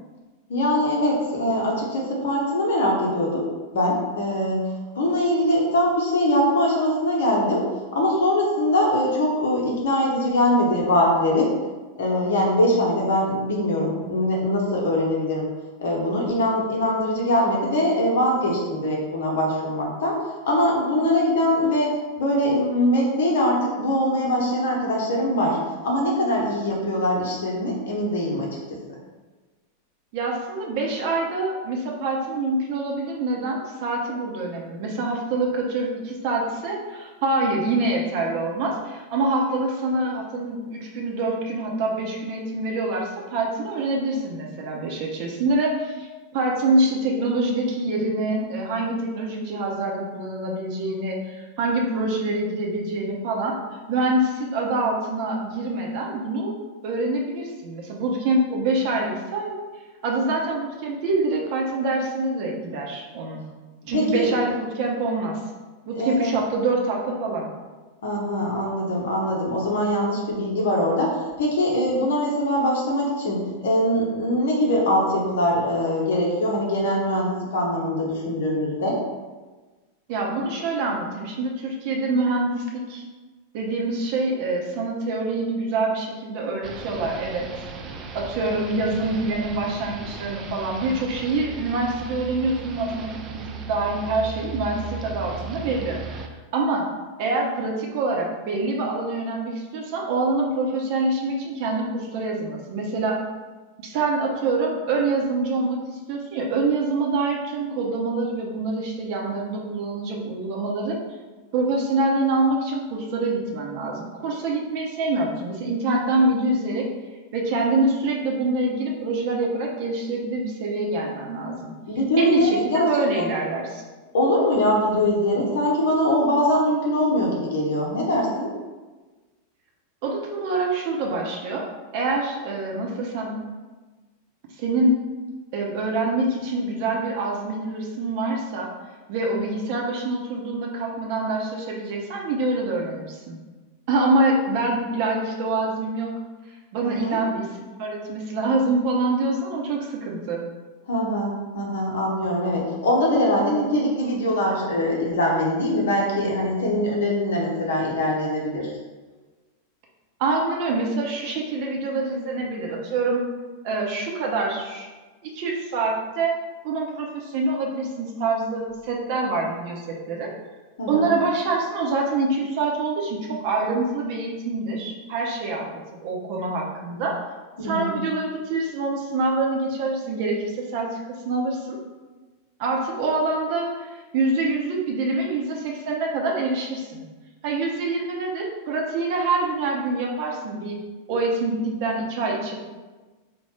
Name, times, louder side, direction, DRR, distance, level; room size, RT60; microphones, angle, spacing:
voice 1, 0.5-3.5 3.7-7.7 7.9-11.5 12.0-15.5 15.8-20.2 20.5-21.9 22.2-25.6 25.8-28.8 63.9-64.5 65.9-66.3 68.0-79.0 121.9-122.9 123.2-123.3 124.1-128.5 146.8-147.2 150.9-158.7 170.8-171.1 177.6-177.9, left 1 dB, 60° left, -1 dB, 0.9 m, -22 dB
voice 2, 30.1-53.6 53.9-59.5 60.0-63.4 63.8-65.4 65.9-67.5 80.1-83.0 83.5-87.5 88.1-96.2 96.5-96.9 97.2-103.2 103.8-111.0 111.5-116.9 117.3-121.7 122.2-123.8 130.0-131.6 131.9-133.4 134.6-135.0 135.5-138.7 139.1-143.4 143.9-146.1 146.7-150.4 160.2-163.2 163.6-164.9 165.2-166.4 166.6-170.3 170.9-177.2 177.6-181.8 182.6-187.0 187.4-190.8 191.1-192.5, right 2 dB, 45° right, -1 dB, 0.8 m, -25 dB
sound 1, 86.6-96.3, right 5 dB, 30° right, 0.4 m, -37 dB
3.6 x 2.3 x 4.3 m, 1.3 s
figure-of-eight pair, 90°, 0 cm